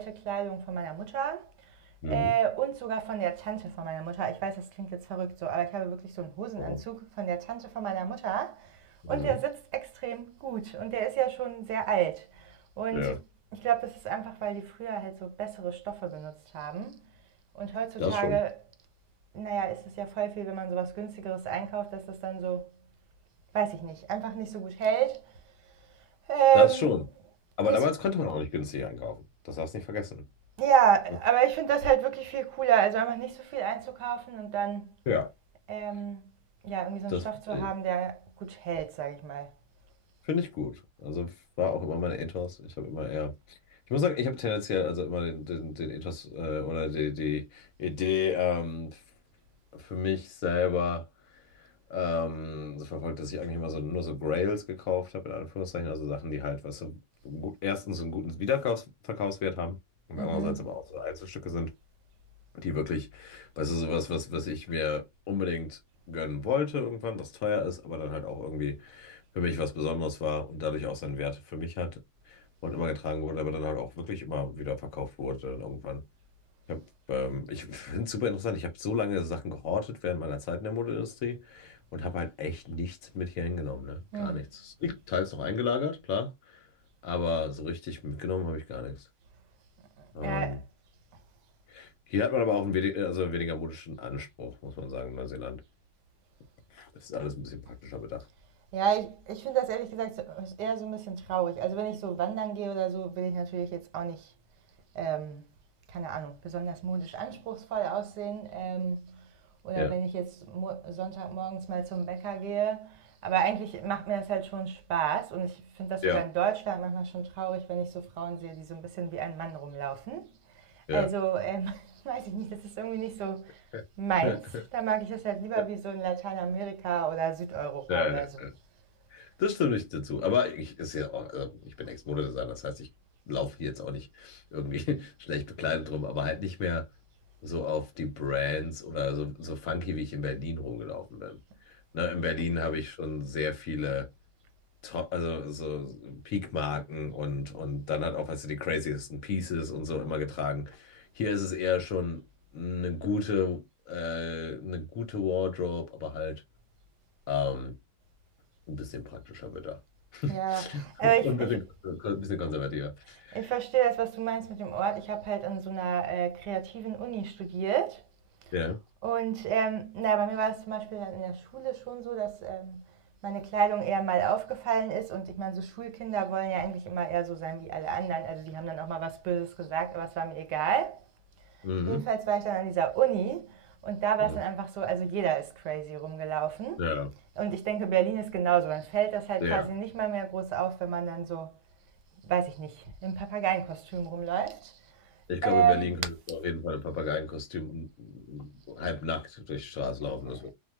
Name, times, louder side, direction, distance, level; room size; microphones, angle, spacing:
voice 1, 0.0-1.5 2.1-8.8 9.1-13.2 13.5-17.1 17.5-18.6 19.3-22.7 23.5-25.2 26.3-27.2 27.6-27.9 30.6-34.9 35.7-36.2 36.6-39.5 60.2-60.7 84.1-84.4 90.0-90.6 98.7-104.3 104.9-105.5 105.9-109.2 109.6-120.4 120.9-123.6 124.0-128.4 160.3-161.6 163.3-168.0 168.5-168.6 169.0-172.8 173.2-181.0 181.9-186.9 187.4-191.6 192.2-194.8 195.4-196.1 200.3-200.4, right 9 dB, 85° right, 1.2 m, -30 dB
voice 2, 2.0-2.3 6.6-6.8 9.0-9.4 12.9-13.2 18.0-18.4 26.5-27.0 27.6-30.3 35.1-35.3 37.1-37.7 40.2-43.3 43.9-49.0 49.7-51.0 51.9-57.0 57.2-59.8 60.1-61.7 62.5-65.8 66.1-72.0 72.3-76.0 76.7-86.6 87.0-89.0 90.1-90.6 91.7-95.6 96.7-98.3 109.7-109.9 116.0-116.3 120.9-121.1 123.7-123.8 124.2-124.6 125.6-125.7 127.9-128.5 129.1-132.9 133.3-136.8 137.4-141.4 141.9-144.1 144.8-152.2 152.5-156.4 157.3-157.8 158.7-159.8 160.1-163.4 168.5-168.8 181.6-182.1 184.2-184.4 186.8-187.1 189.4-189.7 195.3-200.5, left 5 dB, 65° left, 1.0 m, -32 dB
2.5 x 2.3 x 3.1 m
omnidirectional pair, 1.7 m